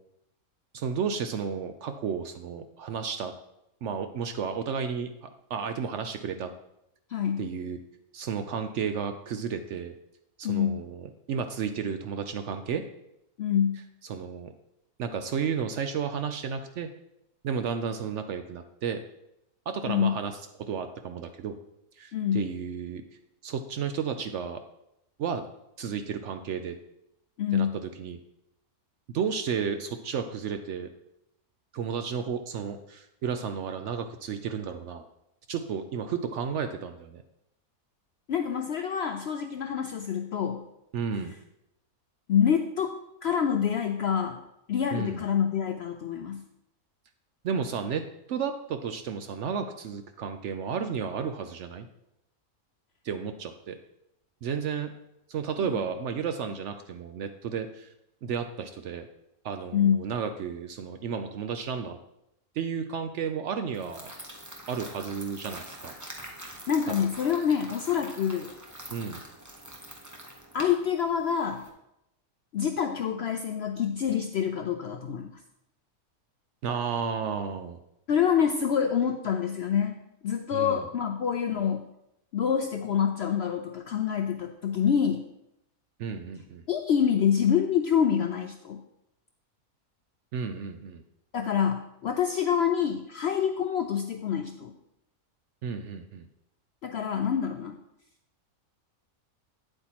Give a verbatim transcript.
そのどうしてその過去をその話した、まあ、もしくはお互いにああ相手も話してくれたっはい。ていうその関係が崩れて、そのうん。今続いてる友達の関係、うん。そのなんかそういうのを最初は話してなくて、でもだんだんその仲良くなって、後からまあうん。話すことはあったかもだけどってうん。いう、そっちの人たちがは続いてる関係でってなったうん。時に、どうしてそっちは崩れて友達の方、その浦さんのあれは長く続いてるんだろうな、ちょっと今ふっと考えてたんだよね。なんかまあそれは正直な話をすると、うん、ネットからの出会いか、リアルでかうん。らの出会いかだと思います。でもさ、ネットだったとしてもさ、長く続く関係もあるにはあるはずじゃないって思っちゃって。全然、その例えば、まあ、ゆらさんじゃなくてもネットで出会った人で、あのうん。長くその今も友達なんだっていう関係もあるにはあるはずじゃないですか。多分。なんかね、それはね、おそらくうん。相手側が自他境界線がきっちりしてるかどうかだと思います。ああ、それはね、すごい思ったんですよね。ずっうん、と、まあ、こういうのをどうしてこうなっちゃうんだろうとか考えてた時に、うん、うん、いい意味で自分に興味がない人。うん、うん、うん、だから、私側に入り込もうとしてこない人。うん、うん、だから、なんだろうな。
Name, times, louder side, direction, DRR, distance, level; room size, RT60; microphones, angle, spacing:
voice 1, 0.7-3.3 3.8-6.5 7.4-7.8 8.1-9.9 10.4-12.8 14.0-14.5 15.0-16.9 17.4-19.0 19.7-20.4 20.7-21.6 22.0-23.0 23.4-24.6 25.2-25.4 25.8-26.7 27.5-28.2 29.1-30.9 31.7-35.0 35.5-37.2 40.9-41.3 44.9-45.3 47.4-48.0 48.3-51.9 53.0-53.8 54.4-54.9 55.3-57.9 58.2-59.1 59.4-62.0 62.6-64.1 64.7-65.9 66.9-67.0 68.9-69.2 76.6-77.8 80.5-80.9 86.0-86.6 90.3-91.0 95.6-96.2, right 6 dB, 65° right, 8 dB, 0.8 m, -32 dB
voice 2, 7.1-7.4 10.4-10.8 13.4-13.8 19.8-20.2 22.1-22.5 27.4-27.8 38.3-40.6 42.3-44.4 44.7-46.4 55.6-55.8 59.7-60.0 66.7-68.5 70.5-71.6 72.5-75.3 78.1-80.0 80.2-81.8 82.3-85.2 86.7-88.8 91.3-94.7 96.8-97.7, left 8 dB, 70° left, 6 dB, 0.6 m, -26 dB
sound 1, 63.7-71.7, right 1 dB, 15° right, 0.8 m, -45 dB
8.9 x 8.0 x 2.9 m, 0.83 s
omnidirectional pair, 1.5 m